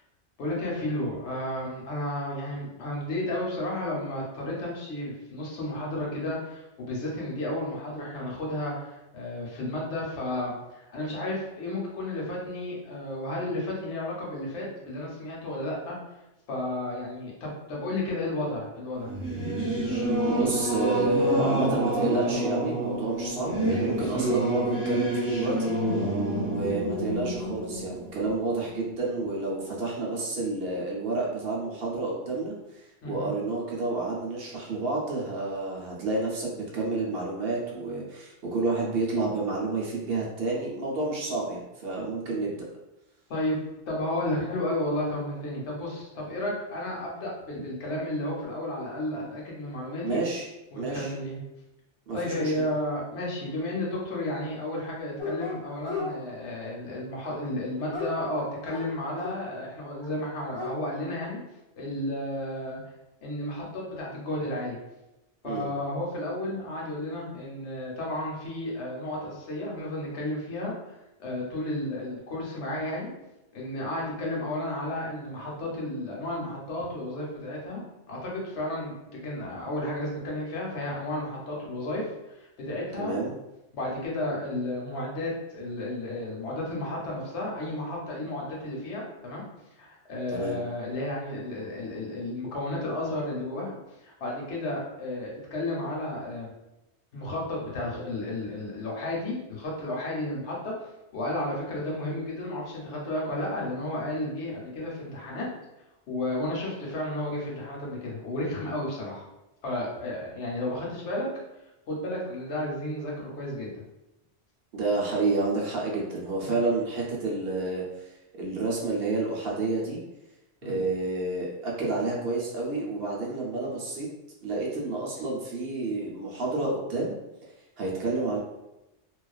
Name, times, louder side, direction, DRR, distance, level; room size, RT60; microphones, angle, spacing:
voice 1, 0.4-16.0 16.5-19.1 33.0-33.3 43.3-43.6 43.9-50.2 50.7-51.4 52.1-61.4 61.8-62.8 63.2-64.8 65.4-70.7 71.2-73.1 73.5-83.2 83.7-89.4 89.8-96.5 97.1-100.7 101.1-105.5 106.1-109.3 109.6-111.3 111.9-113.7 116.4-116.6 120.6-120.8, left 1 dB, 75° left, -3 dB, 1.0 m, -32 dB
Singing / Musical instrument, 19.1-29.2, right 1 dB, 5° left, 1.0 m, -28 dB
voice 2, 20.2-25.7 26.4-42.6 50.0-50.5 50.7-51.1 52.1-52.5 65.4-65.7 82.9-83.3 90.3-90.6 114.7-118.1 118.4-120.0 120.6-124.1 124.4-127.1 127.8-128.4, right 2 dB, 65° right, -3 dB, 0.8 m, -29 dB
Dog, 55.2-56.1 57.2-59.3 60.0-60.1 60.4-61.1, left 3 dB, 50° left, 0.3 m, -36 dB
2.3 x 2.3 x 2.3 m, 0.94 s
omnidirectional pair, 1.2 m